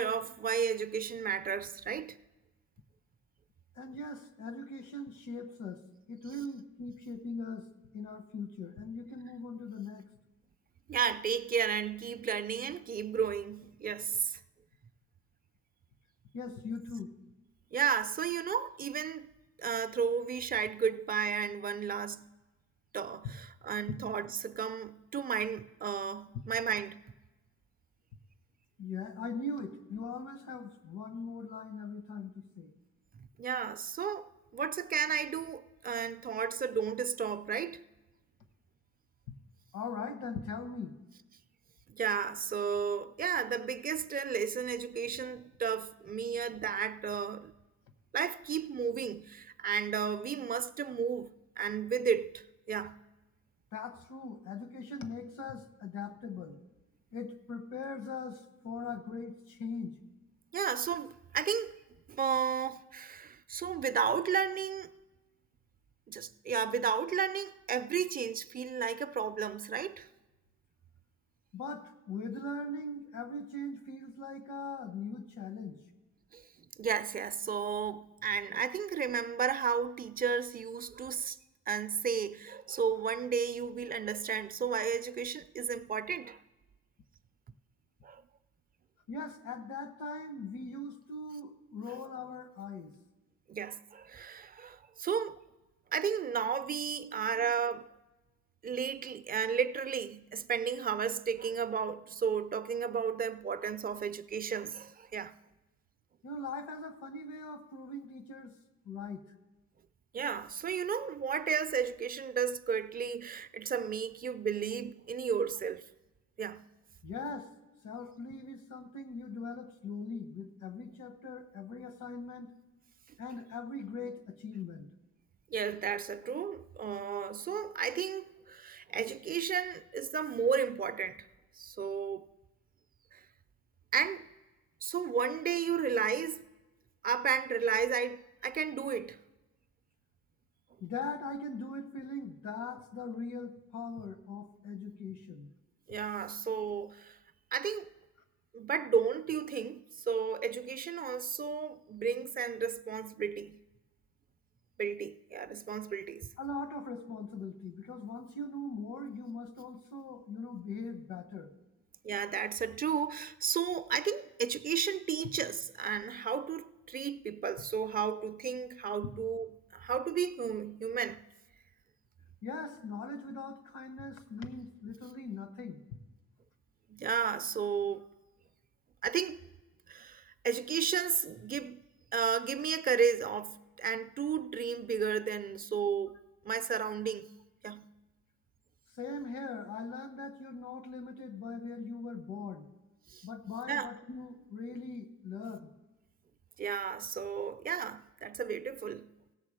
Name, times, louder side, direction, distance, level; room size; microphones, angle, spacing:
voice 1, 0.0-2.2 10.9-14.4 17.7-19.3 19.6-22.3 22.9-27.0 33.4-37.8 41.9-47.5 48.1-53.0 60.5-61.7 62.1-64.9 66.1-70.1 76.3-76.4 76.8-81.4 81.7-86.4 88.0-88.2 93.5-95.4 95.9-97.9 98.6-105.4 110.1-115.9 116.4-116.6 125.5-131.3 131.6-132.3 133.1-133.2 133.9-134.3 134.8-136.5 137.0-139.2 145.9-147.2 147.5-147.9 148.5-153.6 154.8-156.3 162.0-171.2 176.9-178.1 179.0-179.4 179.9-181.8 182.1-186.2 186.5-187.3 187.6-187.9 193.1-193.3 193.7-193.9 196.6-199.1, right 7 dB, 30° right, 0.4 m, -33 dB
voice 2, 3.8-5.8 6.1-7.6 7.9-10.1 16.3-17.1 28.8-32.7 39.3-39.4 39.7-40.9 53.7-56.6 57.1-60.0 71.5-75.8 89.1-92.9 97.0-97.3 106.2-108.5 108.8-109.2 117.0-117.5 117.8-122.5 123.2-124.9 140.8-145.5 156.4-161.5 172.4-176.0 188.9-192.7 193.2-195.7, left 3 dB, 80° left, 1.1 m, -41 dB
16.5 x 6.8 x 4.9 m
cardioid pair, 90°, 30 cm